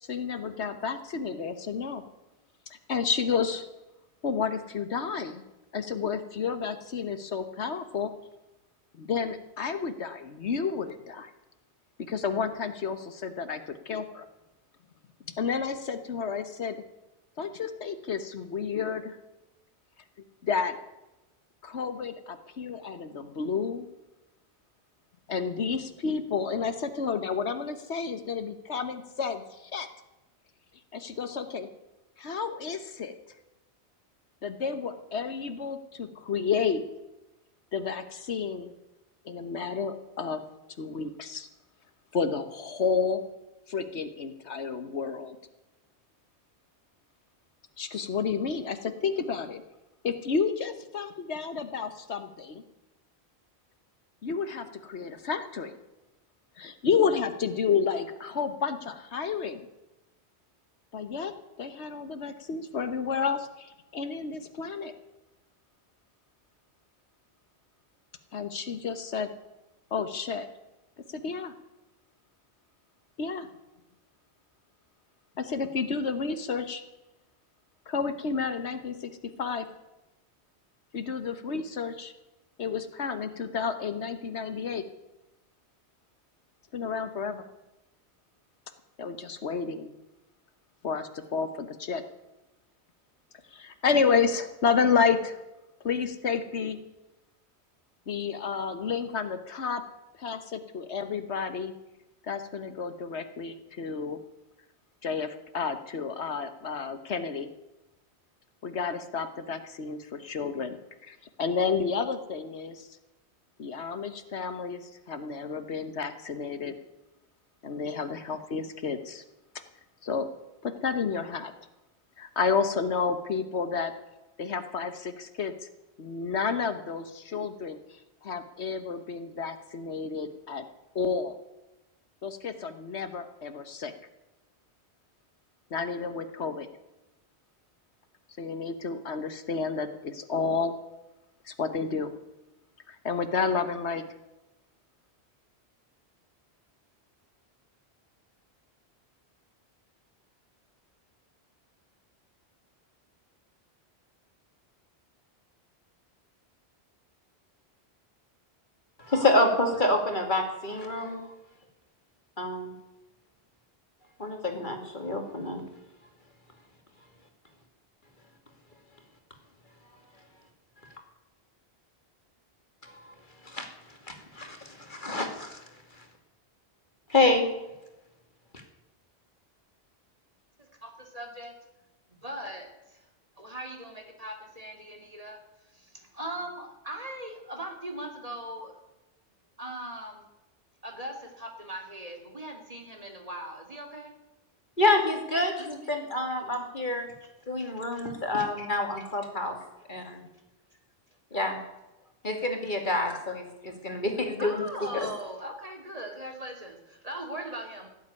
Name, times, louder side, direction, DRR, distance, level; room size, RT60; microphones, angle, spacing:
voice 1, 0.1-2.0 2.9-3.6 4.2-5.4 5.7-8.1 9.0-11.3 12.1-13.6 13.9-14.2 15.4-16.8 17.4-19.1 20.4-20.7 21.6-22.1 22.6-23.8 25.3-29.4 29.7-29.9 30.9-31.7 32.2-33.1 34.4-36.8 37.7-38.7 39.3-40.4 40.8-41.5 42.1-43.2 43.7-45.4 47.8-49.6 50.0-52.6 54.2-55.8 56.6-59.6 60.9-61.3 61.6-63.5 63.9-64.9 68.3-69.3 69.9-70.5 71.2-71.5 73.2-73.5 75.4-76.8 77.9-78.9 79.4-79.6 80.9-82.1 82.6-84.8 86.7-87.4 89.0-89.9 90.8-92.0 93.6-95.4 95.8-96.8 98.1-99.8 100.2-101.7 102.3-104.2 105.0-105.3 105.5-107.5 108.6-110.8 111.1-112.7 113.6-114.8 115.1-116.7 117.6-119.2 120.0-120.3 120.6-121.5 122.2-123.9 124.4-125.5 126.0-127.8 128.2-130.6 130.9-131.4 132.2-133.9 135.7-136.7 138.4-140.7 141.6-142.1 143.0-144.0, left 6 dB, 85° left, 10 dB, 1.5 m, -30 dB
voice 2, 159.1-161.3 162.4-162.7 164.2-165.6 172.9-173.1 173.4-173.6 174.3-175.6 177.1-177.4 194.8-195.5 195.9-197.1 197.5-199.6 199.9-200.2 201.3-201.6 202.2-204.6 205.0-205.1, left 2 dB, 45° left, 4 dB, 2.7 m, -27 dB
voice 3, 180.6-181.5 182.1-183.1 183.4-185.4 185.7-188.8 189.6-190.3 190.8-194.1 195.3-195.7 197.2-197.3 197.6-197.7 197.9-198.1 202.6-202.8 204.4-207.9, right 1 dB, 35° right, 3 dB, 2.7 m, -40 dB
16.5 x 8.1 x 9.7 m, 0.98 s
omnidirectional pair, 1.1 m